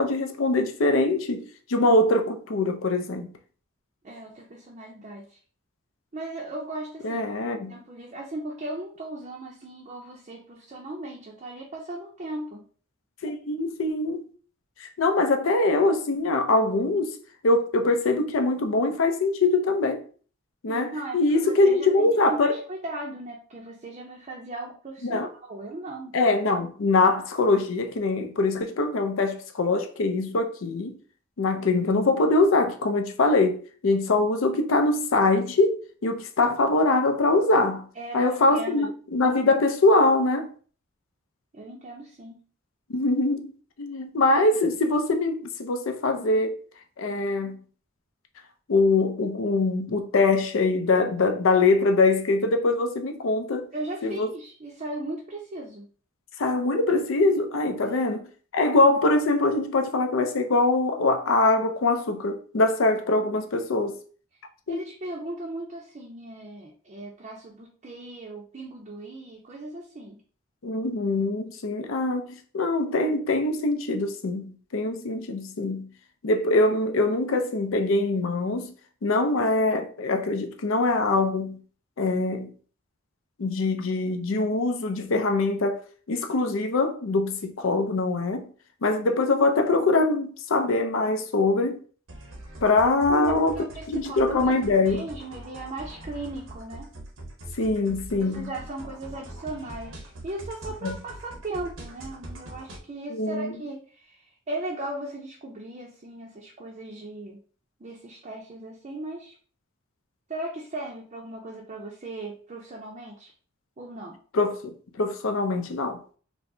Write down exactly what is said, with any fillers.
pode responder diferente de uma outra cultura, por exemplo. É, outra personalidade. Mas eu, eu gosto assim, é. do tempo livre, assim, porque eu não tô usando assim igual você profissionalmente, eu tô ali passando o tempo. Sim, sim. Não, mas até eu, assim, alguns, eu, eu percebo que é muito bom e faz sentido também, né? Não, é e isso que a gente vai usar. Por... cuidado, né? Porque você já vai fazer algo profissional, não. eu não. É, não, na psicologia, que nem, por isso que eu te perguntei, um teste psicológico, que isso aqui, na clínica eu não vou poder usar, que como eu te falei, a gente só usa o que tá no site e o que está favorável para usar. É, Aí eu falo assim, na, na vida pessoal, né? Eu entendo, sim. Mas se você, se você fazer é, o, o, o teste aí da, da, da letra da escrita, depois você me conta. Eu já fiz você... e saiu muito preciso. Saiu muito preciso? Aí, tá vendo? É igual, por exemplo, a gente pode falar que vai ser igual a água com açúcar. Dá certo para algumas pessoas. Eles perguntam muito assim, é, é traço do T, o pingo do I, coisas assim. Uhum, sim. Ah, não, tem, tem um sentido, sim. Tem um sentido, sim. Depois, eu, eu nunca, assim, peguei em mãos. Não é, eu acredito que não é algo é, de, de, de uso de ferramenta exclusiva do psicólogo, não é. Mas depois eu vou até procurar saber mais sobre, para a gente trocar uma ideia. Mesmo, ele é mais clínico, né? Sim, sim. Isso já são coisas adicionais. Isso é só para passar tempo, né? Eu acho que isso, será que é legal você descobrir, assim, essas coisas de, desses testes, assim, mas será que serve para alguma coisa para você profissionalmente? Ou não? Prof- profissionalmente, não.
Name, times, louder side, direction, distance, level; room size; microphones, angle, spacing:
voice 1, 0.0-3.3 7.0-7.7 13.2-14.2 14.8-17.1 17.4-20.0 20.6-22.6 25.0-25.3 26.1-31.0 31.4-37.9 38.1-40.5 42.9-43.5 43.8-46.6 47.0-47.6 48.7-53.7 54.0-54.3 56.4-58.2 58.5-63.9 64.7-64.8 70.6-75.9 76.2-78.7 79.0-81.6 82.0-82.5 83.4-85.8 86.1-88.5 88.8-91.8 92.6-93.6 93.9-95.0 97.6-98.5 100.8-100.9 103.1-103.5 114.3-116.0, left 2 dB, 75° left, 0.5 m, -23 dB
voice 2, 4.0-5.4 6.1-7.2 7.7-12.7 20.7-26.2 38.0-38.9 41.5-42.4 53.7-55.9 57.8-58.1 64.7-70.2 93.1-96.9 98.2-107.4 107.8-109.4 110.3-113.3 113.8-114.2, right 2 dB, 35° right, 0.5 m, -37 dB
sound 1, 92.1-102.8, right 1 dB, 75° right, 0.8 m, -42 dB
4.5 x 2.1 x 2.6 m
head